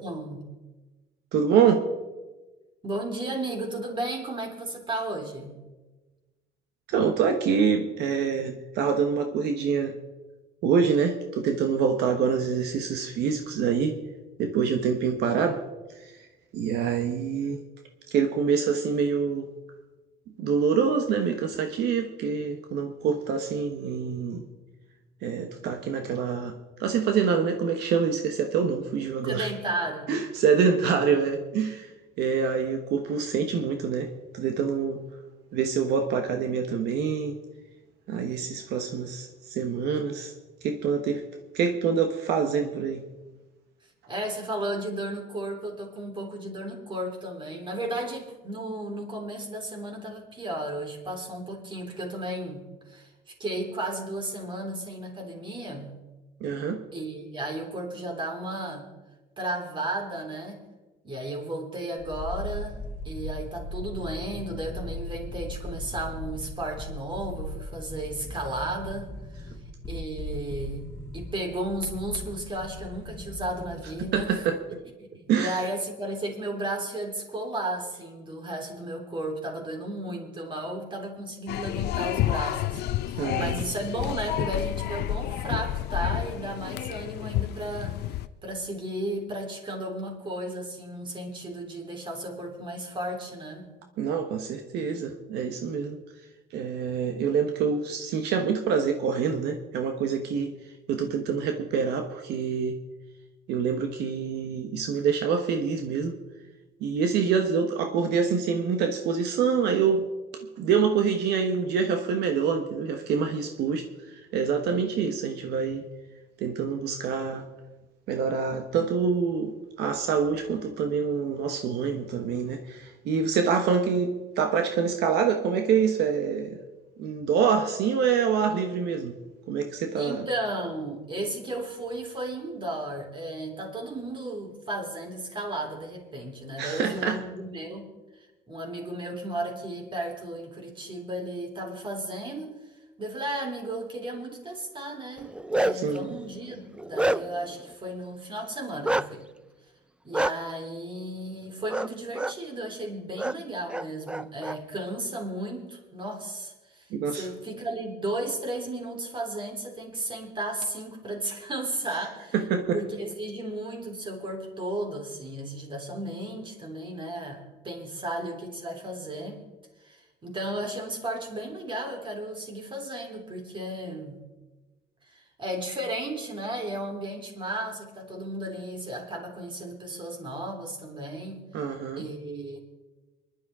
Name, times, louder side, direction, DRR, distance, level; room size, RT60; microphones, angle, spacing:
voice 1, 0.0-0.5 2.8-5.6 29.3-30.1 44.1-53.1 53.4-55.9 56.9-58.9 59.4-60.6 61.0-62.8 63.0-69.1 69.4-69.5 69.9-70.9 71.1-74.4 75.1-88.0 88.4-93.6 130.0-137.9 138.2-142.5 143.0-149.3 150.0-162.4 162.7-169.4 169.8-174.2 175.1-181.5 182.0-182.6, right 1 dB, 30° right, 2 dB, 3.5 m, -34 dB
voice 2, 1.3-1.9 6.9-10.0 10.6-14.0 14.4-15.6 16.0-16.1 16.5-17.6 18.1-19.5 20.4-24.4 25.2-26.5 26.8-29.5 30.1-31.9 32.2-35.0 35.5-37.4 38.1-40.3 40.6-41.2 41.5-43.0 56.4-56.8 74.1-74.6 75.3-75.6 83.2-83.6 94.0-96.0 96.5-100.5 100.9-102.8 103.5-106.2 106.8-110.1 110.6-115.8 116.4-117.4 118.1-126.6 127.0-129.1 129.5-130.2 136.6-137.2 145.8-146.1 156.9-157.3 162.3-162.8 181.5-182.0, right 6 dB, 80° right, 5 dB, 1.2 m, -26 dB
sound 1, 62.0-74.4 74.6-74.7, left 1 dB, 15° left, 2.2 m, -38 dB
sound 2, 81.5-88.3, left 13 dB, 75° left, 0.6 m, -30 dB
Bark, 145.2-146.0 146.5-147.5 148.8-149.1 150.1-150.3 151.7-151.9 152.1-152.3 153.2-153.3 153.7-154.6, right 1 dB, 5° right, 0.4 m, -27 dB
24.0 x 11.5 x 3.6 m, 1.2 s
cardioid pair, 110°, 17 cm